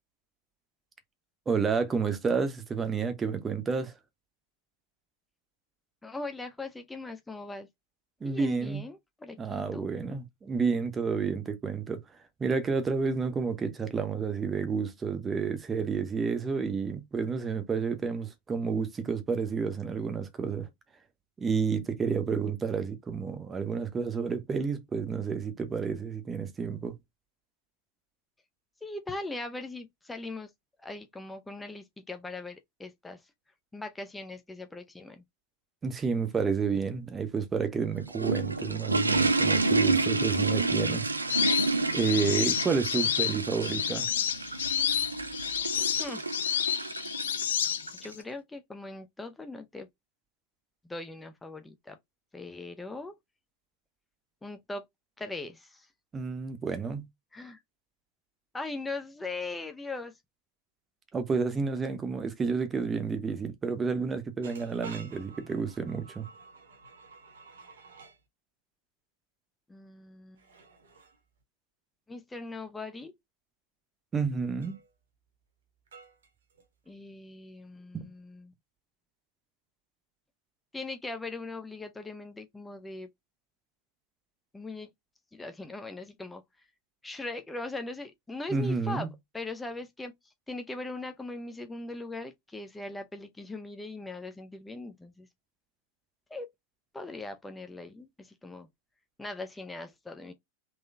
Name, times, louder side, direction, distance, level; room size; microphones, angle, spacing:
voice 1, 1.5-3.9 8.2-8.8 9.4-12.0 12.4-20.7 21.4-26.9 35.8-41.5 41.9-44.1 56.1-57.0 61.1-66.3 74.1-74.8 77.9-78.1 88.5-89.1, right 5 dB, 20° right, 0.9 m, -30 dB
voice 2, 6.0-7.7 8.2-9.9 28.8-30.5 30.8-33.2 33.7-35.2 46.0-46.3 48.0-49.9 50.8-52.0 52.3-53.1 54.4-54.8 55.2-55.9 57.3-57.6 58.5-60.1 69.7-70.4 72.1-73.1 76.9-78.5 80.7-83.1 84.5-84.9 85.3-86.4 87.0-89.1 89.3-90.1 90.5-95.3 96.3-96.5 96.9-98.7 99.2-100.3, left 2 dB, 10° left, 0.6 m, -40 dB
sound 1, 38.0-48.1, right 3 dB, 80° right, 0.5 m, -29 dB
sound 2, 41.3-48.2, left 9 dB, 60° left, 0.5 m, -30 dB
sound 3, 64.4-68.2 70.4-71.2 74.6-74.9 75.9-76.9, right 4 dB, 65° right, 1.1 m, -50 dB
3.8 x 3.0 x 2.5 m
figure-of-eight pair, 90°, 0 cm